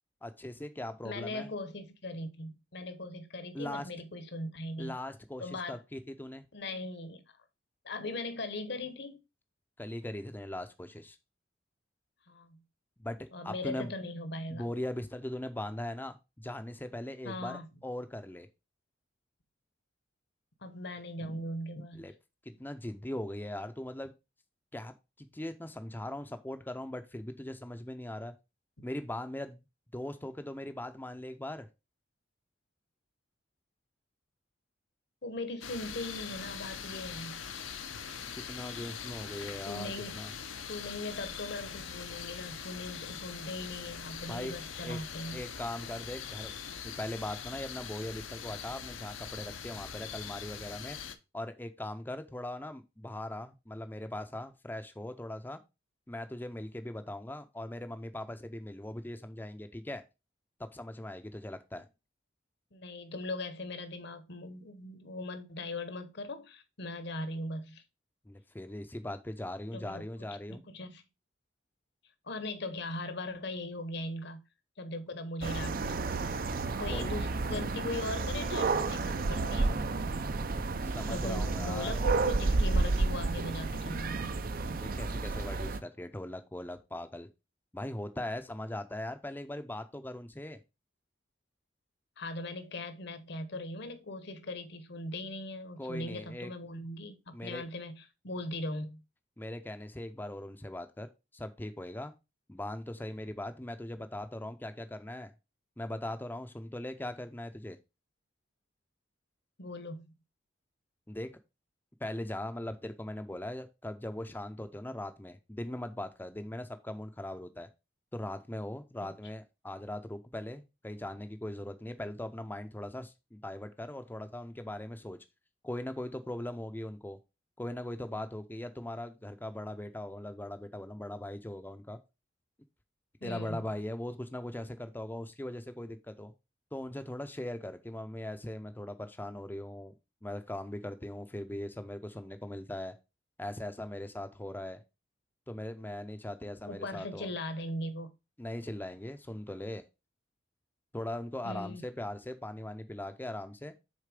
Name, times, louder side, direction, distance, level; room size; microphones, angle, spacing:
voice 1, 0.2-1.5 3.5-3.9 4.8-6.4 9.8-11.2 13.0-13.9 14.5-18.5 22.0-22.1 22.6-24.1 24.7-28.3 28.8-29.6 29.9-31.7 38.5-40.3 44.3-44.5 44.8-45.0 45.3-46.5 46.8-51.0 51.3-55.6 56.1-60.0 60.6-61.9 68.3-70.6 76.9-77.1 80.8-82.0 84.7-87.3 87.7-90.6 95.8-96.5 97.3-97.6 99.4-101.1 101.3-102.1 102.5-105.3 105.8-107.8 111.1-111.3 112.0-117.7 118.1-125.2 125.6-127.2 127.6-132.0 133.2-136.3 136.7-139.9 140.2-142.9 143.4-144.8 145.5-147.3 148.4-149.8 150.9-153.7, left 1 dB, 10° left, 0.5 m, -40 dB
voice 2, 1.0-5.0 5.4-5.8 6.5-7.2 7.8-9.2 12.3-12.6 13.3-14.7 17.2-17.7 20.6-22.1 35.2-37.4 39.7-40.2 40.7-45.4 62.7-67.8 69.7-70.1 70.5-71.0 72.2-74.4 74.8-76.4 76.8-79.8 81.1-84.4 92.2-99.0 109.6-110.1 133.2-133.6 146.7-148.1 151.4-151.8, left 2 dB, 60° left, 1.0 m, -39 dB
sound 1, 35.6-51.2, left 7 dB, 85° left, 0.8 m, -42 dB
sound 2, 75.4-85.8, right 3 dB, 50° right, 0.5 m, -31 dB
6.6 x 4.2 x 4.9 m
head